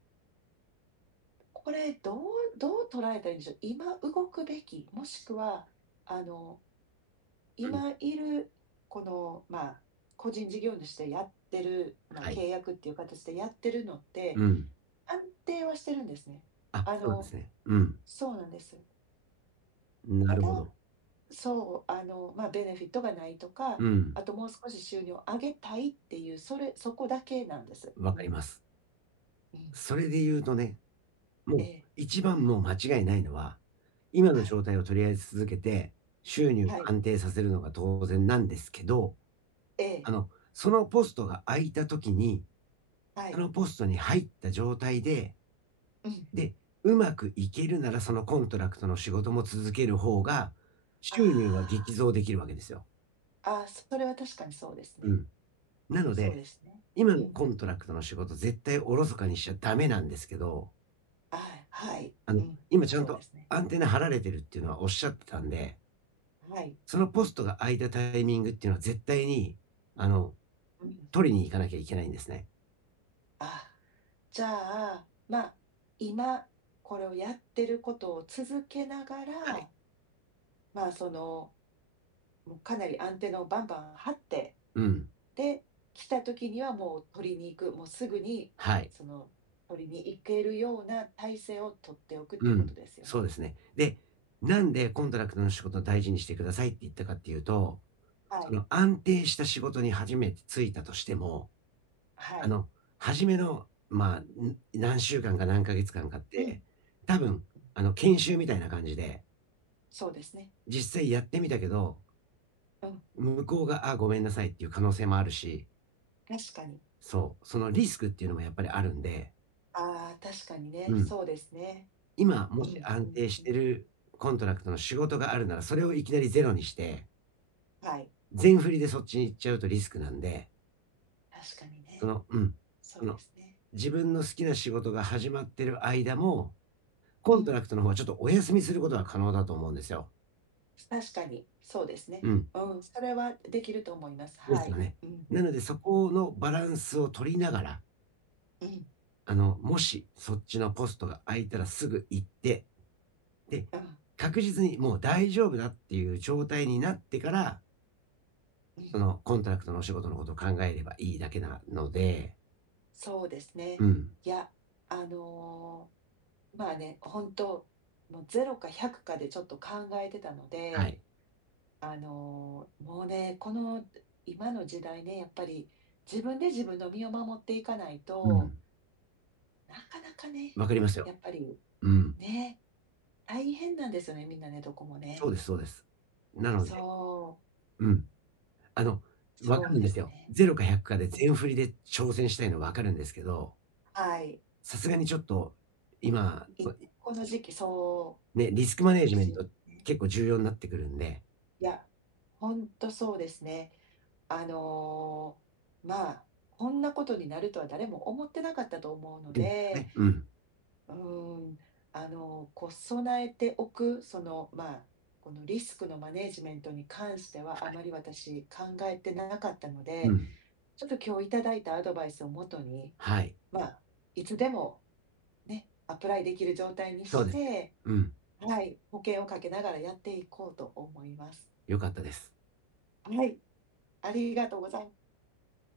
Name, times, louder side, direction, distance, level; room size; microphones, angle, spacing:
voice 1, 1.6-5.7 6.1-6.6 7.6-8.5 8.9-9.8 10.2-11.3 11.5-14.4 15.1-16.4 16.9-17.2 18.2-18.8 20.3-20.6 21.3-23.8 24.3-28.4 29.5-29.8 31.6-31.8 34.3-34.5 36.6-36.9 39.8-40.1 43.2-43.4 46.0-46.3 51.1-51.9 53.4-55.1 56.2-56.8 57.2-57.3 61.3-62.1 62.4-62.6 63.0-63.4 66.4-66.7 70.8-71.1 73.4-73.7 74.3-75.0 75.3-75.5 76.0-76.5 76.8-79.7 80.7-81.5 82.5-84.5 85.4-85.6 85.9-88.4 89.0-89.3 89.7-92.4 93.0-93.2 98.3-98.5 102.2-102.5 106.4-106.6 109.9-110.5 112.8-113.0 116.3-116.8 119.7-121.8 122.6-123.5 127.8-128.1 131.3-132.0 132.9-133.1 133.3-133.5 137.3-137.5 140.9-142.2 142.5-144.7 145.0-145.2 145.9-146.0 148.6-148.8 153.7-153.9 158.8-159.0 163.0-163.8 164.3-164.5 164.9-165.9 166.5-167.6 168.1-170.9 171.8-173.8 174.3-175.6 176.1-178.5 179.7-180.5 181.1-181.5 182.2-182.5 183.3-185.2 186.6-187.3 189.4-189.8 190.1-190.4 191.1-191.3 193.9-194.4 197.0-198.1 199.3-199.8 201.6-201.9 202.4-203.7 204.3-205.3 205.8-206.2 206.6-209.8 210.9-211.6 211.9-214.8 215.2-220.1 220.8-222.9 223.5-223.8 224.2-224.8 225.5-225.6 225.9-227.6 228.4-231.4 233.0-233.4 234.0-234.9, right 5 dB, 50° right, 1.2 m, -36 dB
voice 2, 16.7-17.1 17.7-18.0 20.0-20.6 23.8-24.1 28.0-28.5 29.8-30.7 31.5-31.6 32.0-33.5 34.1-35.9 36.2-39.1 40.1-40.2 40.6-42.4 43.3-45.3 46.3-46.5 46.8-50.5 51.0-52.8 55.0-55.2 55.9-56.3 57.0-60.6 62.3-62.4 62.7-63.2 63.5-65.7 66.9-69.5 70.0-70.3 71.1-72.4 79.4-79.6 84.8-85.0 88.6-88.8 92.4-92.7 93.0-93.5 93.8-93.9 94.4-97.7 98.5-101.4 102.4-102.6 103.0-103.6 103.9-106.5 107.1-107.4 107.8-109.2 110.7-111.9 113.2-115.6 117.1-119.3 120.9-121.1 122.2-123.8 124.2-127.0 128.3-130.4 132.0-132.5 133.0-133.2 133.7-136.5 137.2-140.0 142.2-142.4 144.5-144.9 145.3-147.8 149.3-152.6 153.5-153.6 154.2-157.6 158.9-162.3 163.8-164.0 170.7-170.9 178.2-178.5 180.6-181.0 181.8-182.1 185.2-185.8 186.3-186.7 187.8-188.0 188.8-189.0 189.4-193.5 194.7-195.5 196.0-196.4 198.3-199.5 199.9-201.2 209.3-209.5 209.7-210.2 220.0-220.2 223.0-223.3 227.1-227.3 227.9-228.1 231.7-232.2, right 6 dB, 75° right, 0.5 m, -29 dB
4.1 x 3.6 x 2.2 m
omnidirectional pair, 2.0 m